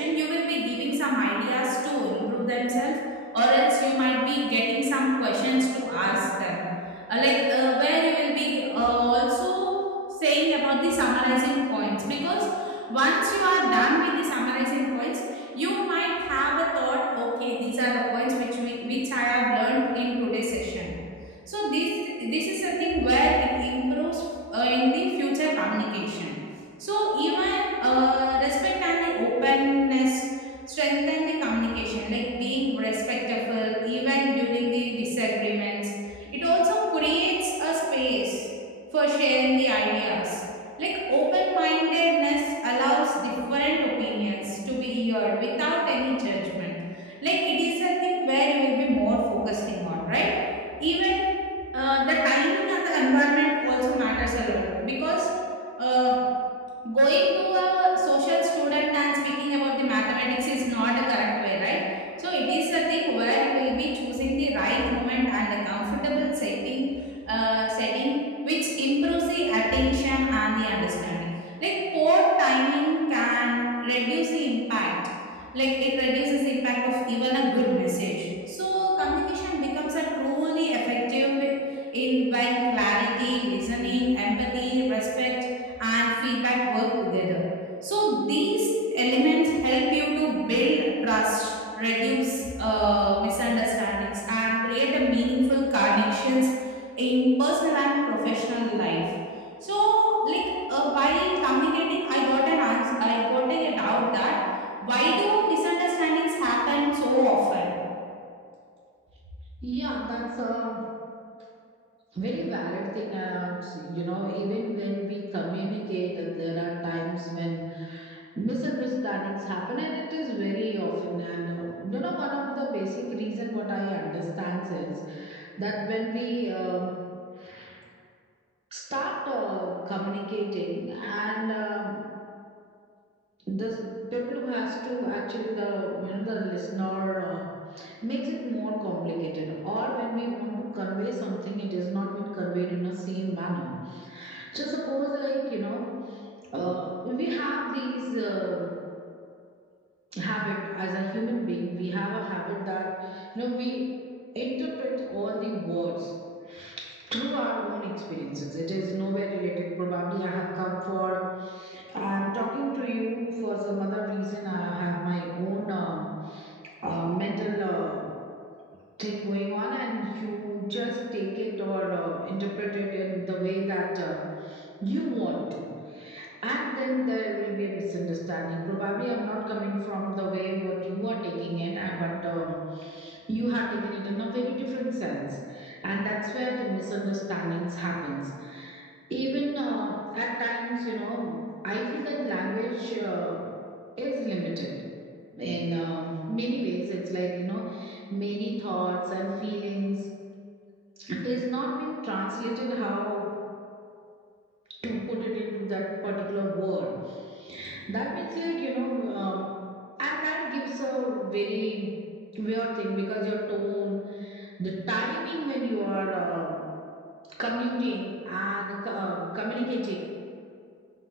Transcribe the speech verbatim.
you will be giving some ideas to improve themselves, or else you might be getting some questions to ask them. Uh, like uh, where you will be uh, also saying about the summarizing points, because once you are done with the summarizing points, you might have a thought, okay, these are the points which we, which I have learned in today's session. So this this is a thing where it improves uh, in the future communication. So even uh, respect and the openness strengthen the communication, like being respectful even during the disagreements. It also creates a space for sharing the ideas. Like open-mindedness allows different opinions to be heard without any judgment. Like it is a thing where you will be more focusing on, right? Even uh, the timing and the environment also matters a lot, because uh, going to a social student and speaking about the mathematics is not a correct way, right? So it is a thing where you will be choosing the right moment and a comfortable setting, uh, setting which improves the attention and the understanding. Like poor timing can reduce the impact, like it reduces the impact of even a good message. So communication becomes a truly effective in when clarity, listening, empathy, respect and feedback work together. So these elements help you to build trust, reduce uh, misunderstandings and create a meaningful connections in personal and professional life. So like uh, while communicating, I got an answer, I got a doubt that why do misunderstandings happen so often? Yeah, that's a very valid thing. Uh, you know, even when we communicate, uh, there are times when misunderstandings happen, and it is very often. And uh, you know, one of the basic reason what I understand is that when we um, start uh, communicating and um, the people who has to actually the you know the listener uh, makes it more complicated, or when we want to convey something, it is not been conveyed in a same manner. So suppose, like, you know uh, we have these uh, habit as a human being. We have a habit that, you know we interpret all the words through our own experiences. It is nowhere related. Probably I have come for I'm talking to you for some other reason. I have my own um, uh, mental uh, thing going on, and you just take it or uh, interpret it in the way that uh, you want to. And then there will be a misunderstanding. Probably I'm not coming from the way what you are taking it, uh, but um, you have taken it in a very different sense. And that's where the misunderstandings happens. Even uh, at times, you know, I feel that language uh, is limited in um, many ways. It's like, you know, many thoughts and feelings. It is not being translated how to put it into that particular word. That means, like, you know, um, and that gives a very weird thing, because your tone, the timing when you are um, commuting and uh, communicating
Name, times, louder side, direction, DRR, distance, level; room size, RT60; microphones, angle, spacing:
voice 1, 0.0-2.9 3.3-6.6 7.1-9.9 10.2-20.9 21.5-24.2 24.5-26.3 26.8-30.2 30.7-35.9 36.2-38.5 38.9-40.4 40.8-50.3 50.8-51.3 51.7-55.3 55.8-56.3 56.8-61.8 62.2-66.9 67.3-75.0 75.5-81.5 81.9-85.4 85.8-87.4 87.8-96.5 97.0-99.0 99.6-100.4 100.7-104.4 104.8-107.7, right 1 dB, 85° right, -3 dB, 0.7 m, -24 dB
voice 2, 109.6-110.8 112.1-126.9 127.4-127.8 128.7-132.0 133.5-133.8 134.1-137.5 137.7-146.2 146.5-148.7 150.1-153.9 154.3-156.1 156.5-166.5 166.8-168.1 169.0-193.4 194.0-194.8 195.3-200.1 201.0-203.3 204.8-209.5 210.0-211.9 212.3-216.6 217.4-220.0, right 1 dB, 30° right, -3 dB, 0.4 m, -30 dB
5.0 x 2.1 x 3.9 m, 2.3 s
head